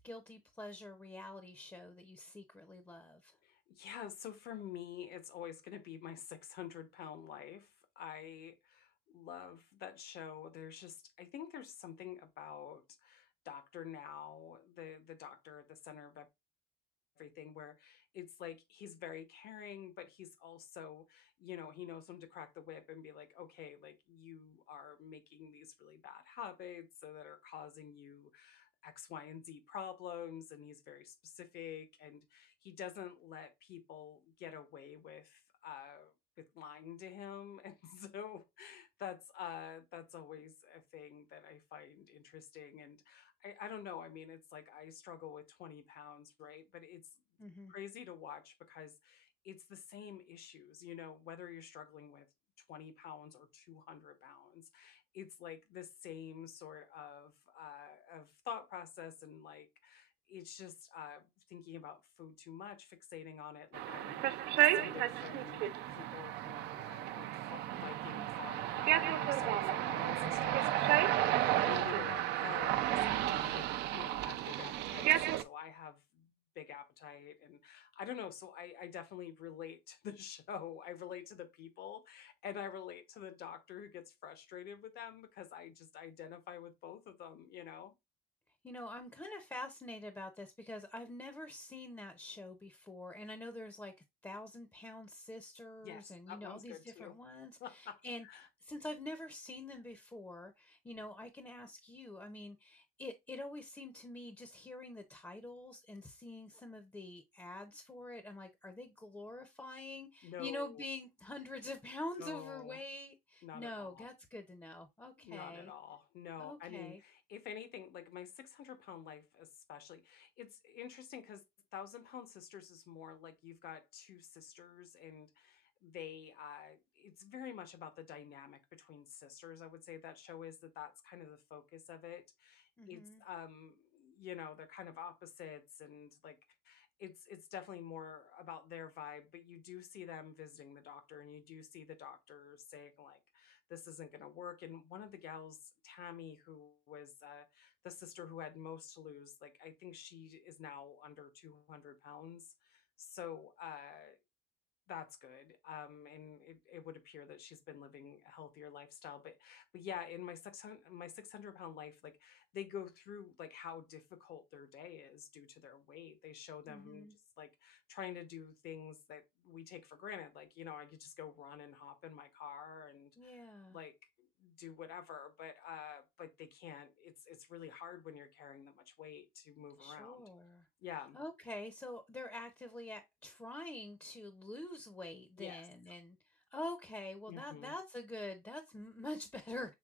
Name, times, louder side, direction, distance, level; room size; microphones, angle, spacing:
voice 1, 0.0-3.4 47.4-47.7 88.6-93.9 94.2-115.7 116.4-117.0 132.8-133.2 166.7-167.1 173.2-173.8 179.8-180.7 181.1-189.7, left 2 dB, 15° left, 0.6 m, -47 dB
voice 2, 3.4-16.3 17.2-47.0 47.7-52.3 52.7-87.9 95.8-97.2 97.6-98.5 110.2-110.8 112.2-112.8 113.4-114.1 115.2-121.4 121.7-136.4 136.6-145.6 145.8-154.2 154.9-167.1 167.4-173.4 173.7-180.2 180.8-181.2 185.4-185.7 187.3-187.7, left 9 dB, 70° left, 0.9 m, -49 dB
sound 1, 63.7-75.4, right 14 dB, 80° right, 0.4 m, -32 dB
6.1 x 3.4 x 2.3 m
cardioid pair, 110°, 17 cm